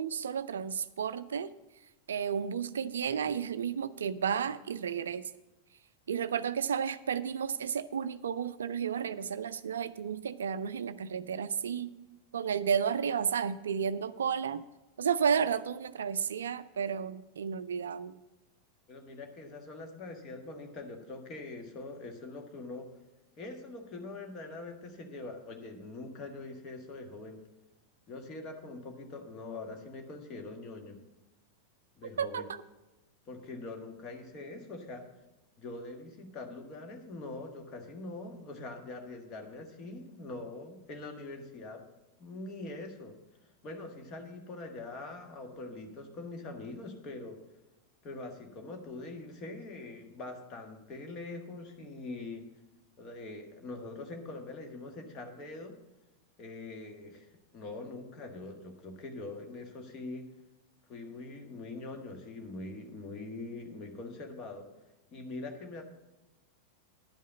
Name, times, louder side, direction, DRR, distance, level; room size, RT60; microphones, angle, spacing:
voice 1, 0.0-1.5 2.1-5.3 6.1-11.9 12.3-14.6 15.0-18.1 32.2-32.4, right 7 dB, 65° right, 15 dB, 0.3 m, -32 dB
voice 2, 18.9-22.9 23.4-27.4 28.1-31.0 32.0-32.5 33.3-35.1 35.6-41.8 42.2-43.2 43.6-47.4 48.0-52.5 53.0-55.8 56.4-60.3 60.9-64.7 65.1-65.8, left 2 dB, 35° left, 4 dB, 1.5 m, -43 dB
10.5 x 5.5 x 7.5 m, 1.0 s
figure-of-eight pair, 90°, 0 cm